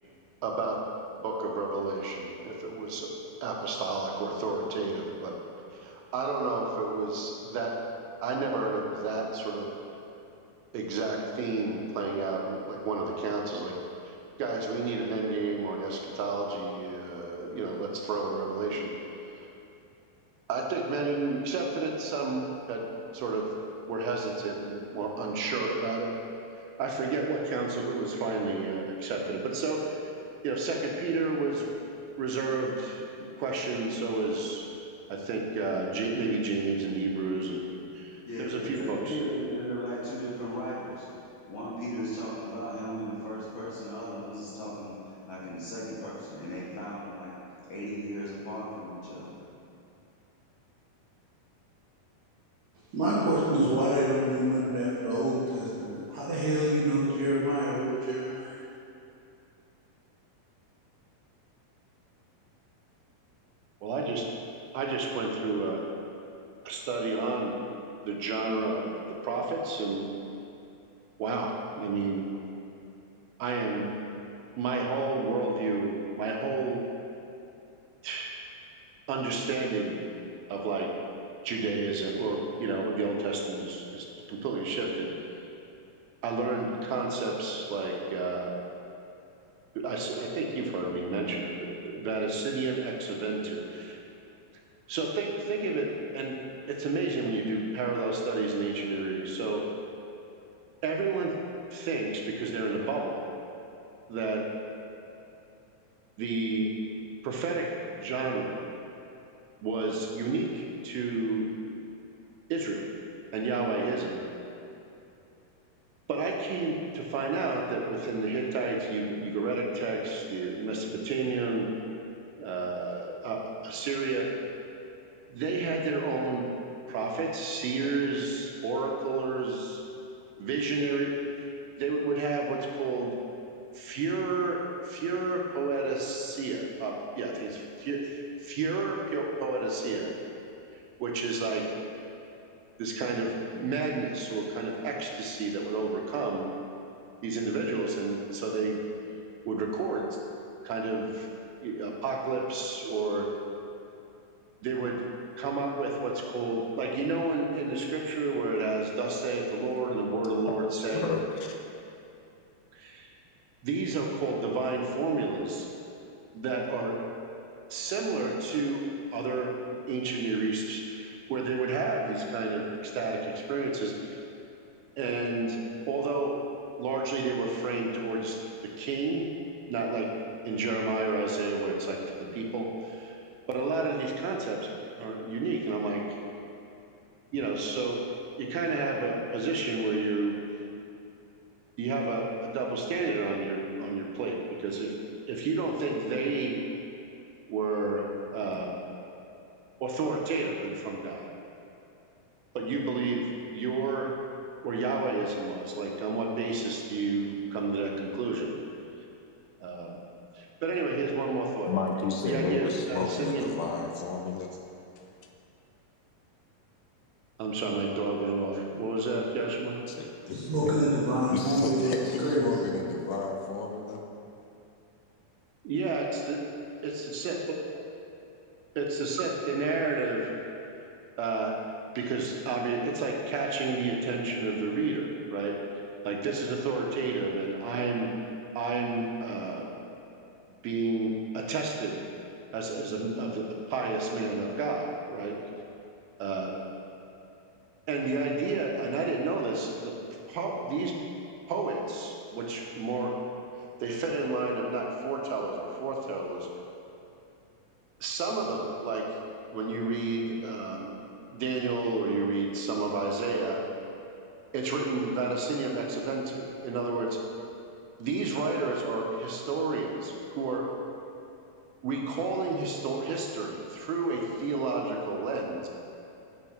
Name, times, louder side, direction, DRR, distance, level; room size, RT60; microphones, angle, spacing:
voice 1, 0.4-0.8 1.1-3.1 3.4-5.4 5.7-7.7 8.2-9.7 10.7-13.7 14.0-18.9 19.4-19.5 20.5-22.9 23.1-23.5 23.9-26.1 26.8-30.1 30.4-31.7 32.2-34.6 35.1-37.6 37.9-39.2 63.8-64.3 64.7-65.8 66.7-67.5 68.1-70.1 71.2-72.3 73.4-73.9 74.6-76.8 78.0-78.3 79.1-80.0 80.5-80.9 81.4-85.4 86.2-88.5 89.8-94.0 94.9-95.9 96.1-96.4 96.7-99.6 100.8-101.4 101.7-103.3 104.1-104.5 106.2-106.7 107.2-108.6 109.6-111.5 112.5-112.8 113.3-114.2 116.1-121.7 122.4-124.3 125.3-126.5 126.9-129.8 130.4-131.1 131.4-131.5 131.8-133.2 133.7-134.6 134.8-140.1 141.0-141.6 142.8-146.5 147.2-148.8 149.4-150.1 150.6-151.3 151.6-153.3 154.6-155.1 155.4-161.1 162.7-163.1 163.6-165.7 166.3-167.0 167.7-168.8 169.1-169.5 169.9-174.2 175.0-175.6 175.9-176.4 176.8-178.4 178.8-179.3 179.7-180.1 180.4-183.2 183.5-184.7 185.0-186.0 187.3-188.0 188.4-190.4 191.8-194.9 195.3-196.6 197.5-198.7 199.8-201.3 202.6-204.1 204.6-208.6 209.6-210.0 210.4-211.7 212.3-213.5 217.4-219.8 225.6-226.4 226.8-227.4 228.8-230.3 231.2-231.6 232.0-238.1 238.6-239.7 240.6-242.0 242.5-245.4 246.2-246.5 247.9-249.9 250.3-250.9 251.5-253.1 253.8-256.5 258.0-259.1 259.5-261.0 261.3-263.6 264.5-267.2 268.0-270.7 271.8-275.7, right 3 dB, 85° right, 0 dB, 2.6 m, -31 dB
voice 2, 38.2-47.3 47.7-49.4, equal, 65° left, -7 dB, 2.2 m, -36 dB
voice 3, 52.9-58.6 220.3-221.9 222.2-222.5, equal, 65° right, -7 dB, 2.1 m, -27 dB
voice 4, 160.9-161.6 211.7-214.5 220.0-220.8 221.3-224.0, left 5 dB, 85° left, 2 dB, 2.4 m, -32 dB
9.5 x 3.5 x 4.3 m, 2.7 s
omnidirectional pair, 4.2 m